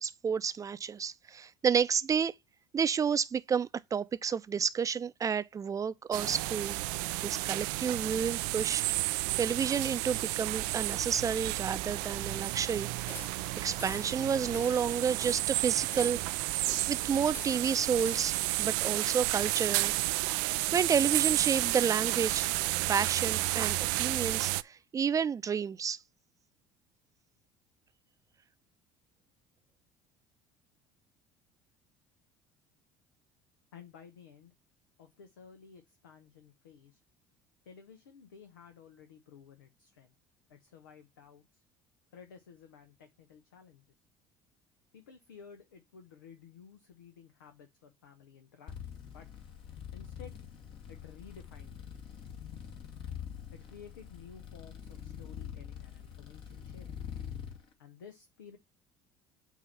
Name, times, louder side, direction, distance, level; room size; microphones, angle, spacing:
voice 1, 0.0-2.3 2.7-6.8 7.2-12.9 13.6-16.2 16.5-19.9 20.7-22.5 22.8-26.0, right 7 dB, 30° right, 0.7 m, -31 dB
Ext Birds Forest Lt Cars, 6.1-24.6, right 20 dB, 65° right, 0.4 m, -32 dB
sound 1, 13.1-13.5 13.8-14.2 14.5-14.9 15.2-16.3 16.7-17.1 17.3-18.4, left 4 dB, 20° left, 0.4 m, -46 dB
voice 2, 33.7-34.5 35.0-37.0 37.7-40.1 40.5-41.6 42.1-43.9 44.9-49.3 49.9-50.4 50.9-51.8 53.6-57.0 57.8-58.6, left 6 dB, 80° left, 1.0 m, -54 dB
vibrations plastic, 48.7-57.6, left 8 dB, 50° left, 1.6 m, -44 dB
8.4 x 2.8 x 5.6 m
hypercardioid pair, 65°, 11 cm